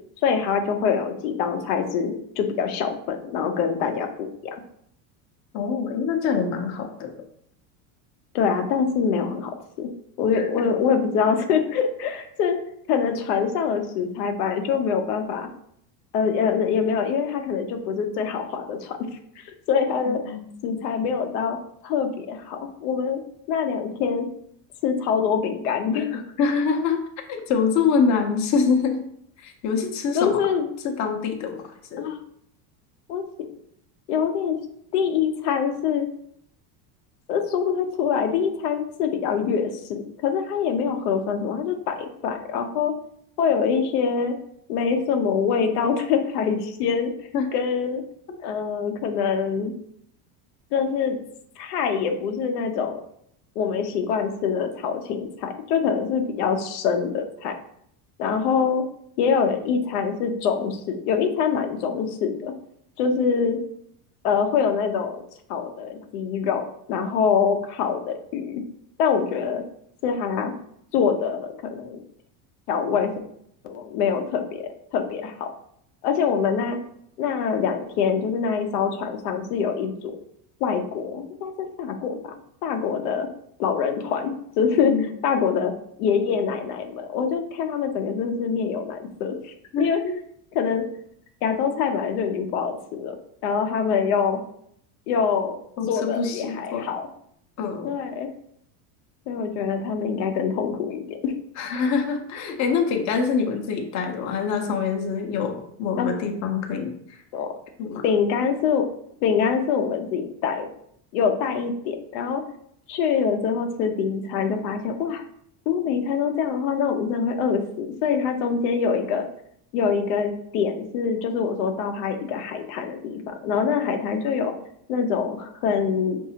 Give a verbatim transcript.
所以它就会有几道菜是就比较小份，然后跟大家不一样。哦，那这样也蛮好的。对啊，但是没有很好吃。我也我也我也不知道是是可能船上的食材本来就没有办法，呃也也没有，因为它可能就不是最豪华的船，所以它的食材没有到特别好。我们那两天吃超多饼干的，怎么这么难吃？你们是吃什么？就是是当地的吗？还是？我喜有点第一餐是。这说不太出来，第一餐是比较粤式，可是它也没有河粉什么，它就是白饭，然后会有一些没什么味道的海鲜，跟呃可能就是菜也不是那种我们习惯吃的炒青菜，就可能是比较生的菜，然后也有一餐是中式，有一餐蛮中式的，就是呃会有那种炒的鸡肉，然后烤的鱼，但我觉得是他做的可能调味什么没有特别特别好，而且我们那那两天就是那一艘船上是有一组外国，应该是法国吧，法国的老人团，就是法国的爷爷奶奶们，我就看他们整个真的是面有难色，因为可能亚洲菜本来就已经不好吃了，然后他们又又做的也还好，嗯，对，所以我觉得他们应该更痛苦一点。哎、欸，那饼干是你们自己带的吗？还是它上面是有某个地方可以？哦，饼干是饼干是我们自己带，有带一点，然后去了之后吃第一餐就发现，哇，如果每一餐都这样的话，那我们真的会饿死。所以它中间有一个有一个点是，就是我说到它一个海滩的地方，然后那个海滩就有那种很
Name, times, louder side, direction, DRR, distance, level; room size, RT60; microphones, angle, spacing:
voice 1, 0.2-4.6 8.3-9.5 9.8-9.9 10.2-12.6 12.9-15.5 16.1-19.0 19.4-20.4 20.6-21.6 21.8-23.2 23.5-24.3 24.8-26.2 30.1-30.7 32.0-32.2 33.1-33.2 34.1-34.6 34.9-36.0 37.3-42.9 43.4-44.3 44.7-47.1 47.5-48.0 48.4-49.7 50.7-51.2 51.6-53.0 53.6-57.5 58.2-58.8 59.2-62.5 63.0-63.6 64.2-65.2 65.5-68.6 69.0-69.6 70.0-70.5 70.9-72.0 72.7-73.1 73.6-75.5 76.0-76.8 77.2-80.2 80.6-83.3 83.6-85.7 86.0-90.0 90.5-90.8 91.4-93.2 93.4-94.4 95.1-95.6 95.9-97.1 97.8-98.3 99.3-101.3 106.0-106.1 107.3-107.5 108.0-108.9 109.2-110.7 111.1-112.4 112.9-115.2 115.7-119.2 119.7-124.5 124.9-126.2, left 6 dB, 80° left, 5 dB, 0.8 m, -24 dB
voice 2, 5.5-7.1 20.1-20.5 26.4-27.0 27.3-29.0 29.4-30.4 30.8-31.6 31.9-32.1 47.3-47.5 84.8-85.1 89.7-90.1 95.8-96.9 97.6-97.9 101.6-106.9 107.8-108.0, left 5 dB, 40° left, 3 dB, 0.7 m, -25 dB
4.8 x 2.7 x 2.8 m, 0.69 s
supercardioid pair, 115°, 46 cm